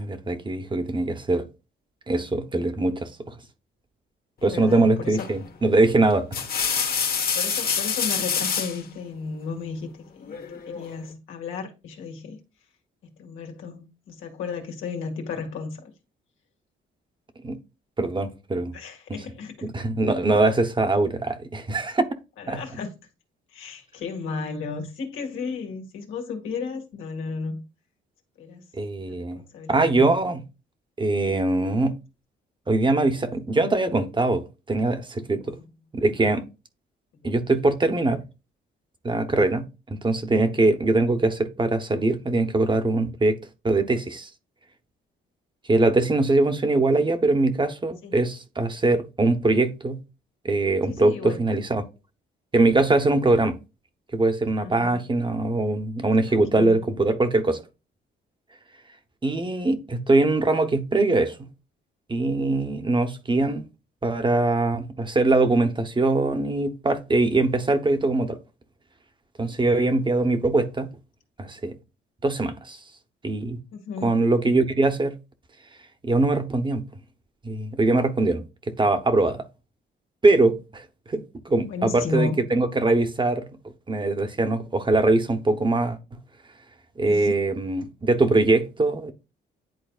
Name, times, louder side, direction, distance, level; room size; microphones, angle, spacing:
voice 1, 0.0-1.5 2.1-3.3 4.4-6.5 17.4-17.6 18.0-18.7 19.1-19.2 19.7-22.1 22.5-22.6 28.7-29.4 29.7-30.4 31.0-32.0 32.7-34.4 34.7-35.6 35.9-36.4 37.2-38.2 39.0-39.6 40.0-43.4 43.6-44.3 45.7-50.0 50.4-51.8 52.5-53.6 54.1-57.6 59.2-61.4 62.1-63.6 64.0-68.4 69.4-70.9 71.4-71.7 72.2-72.8 73.2-73.6 74.0-75.1 76.0-76.8 77.4-78.4 78.8-79.4 80.2-80.8 81.1-81.2 81.4-83.4 83.9-86.0 87.0-89.1, right 2 dB, 25° right, 1.0 m, -22 dB
voice 2, 4.4-5.3 7.3-10.4 10.7-12.4 13.2-15.9 18.5-19.6 22.4-22.9 23.5-27.6 28.4-28.7 29.0-30.1 31.3-31.5 33.1-33.5 35.4-35.6 37.1-37.3 48.0-48.2 50.9-51.4 54.6-55.0 56.3-56.8 73.7-74.3 81.7-82.4 87.0-87.3, left 4 dB, 80° left, 1.9 m, -34 dB
sound 1, 5.2-5.5 6.1-8.8 10.3-10.9, left 6 dB, 50° left, 1.5 m, -26 dB
10.5 x 4.0 x 2.4 m
cardioid pair, 90°, 20 cm